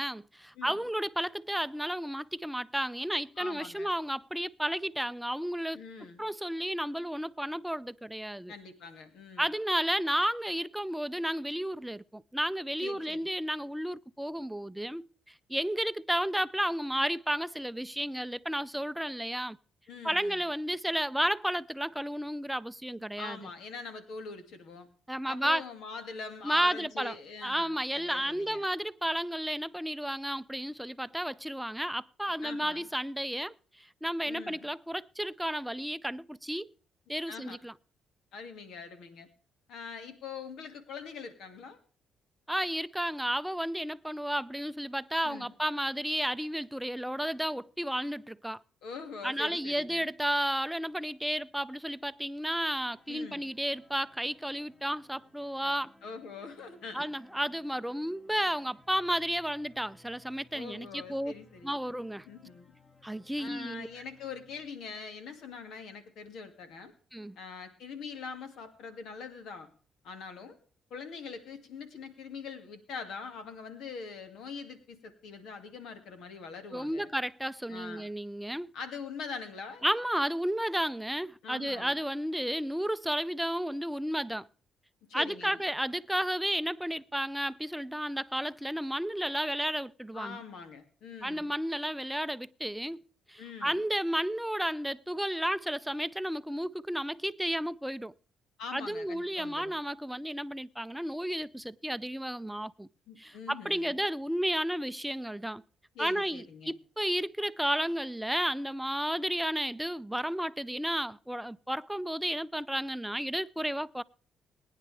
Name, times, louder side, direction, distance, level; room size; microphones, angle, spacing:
voice 1, 0.0-5.8 6.2-8.5 9.4-15.0 15.5-19.6 20.0-23.4 25.1-25.6 26.4-27.1 27.4-36.7 37.1-37.7 42.5-48.6 49.2-55.9 56.9-61.3 61.6-62.3 63.0-63.9 67.1-67.4 76.7-78.7 79.8-84.5 85.1-90.4 91.2-93.0 93.3-98.1 98.7-102.9 103.2-105.6 106.0-114.0, equal, 5° right, 0.6 m, -32 dB
voice 2, 3.4-3.9 5.7-6.2 8.5-9.5 12.8-13.2 19.9-20.4 23.2-24.9 25.3-28.6 32.4-32.9 34.3-34.7 37.3-37.6 38.3-39.3 39.7-41.8 45.2-45.5 48.8-50.1 53.1-53.5 55.6-55.7 56.0-57.1 60.5-61.7 62.3-62.7 63.4-66.9 67.4-69.7 70.0-70.6 70.9-77.1 77.7-78.1 78.7-79.8 81.4-81.9 85.1-85.6 90.1-91.5 93.4-93.7 98.6-99.8 103.1-104.0 105.9-106.7, left 5 dB, 80° left, 2.2 m, -43 dB
sound 1, 52.8-64.6, left 2 dB, 25° left, 2.6 m, -61 dB
21.0 x 9.8 x 3.4 m
cardioid pair, 90°, 0 cm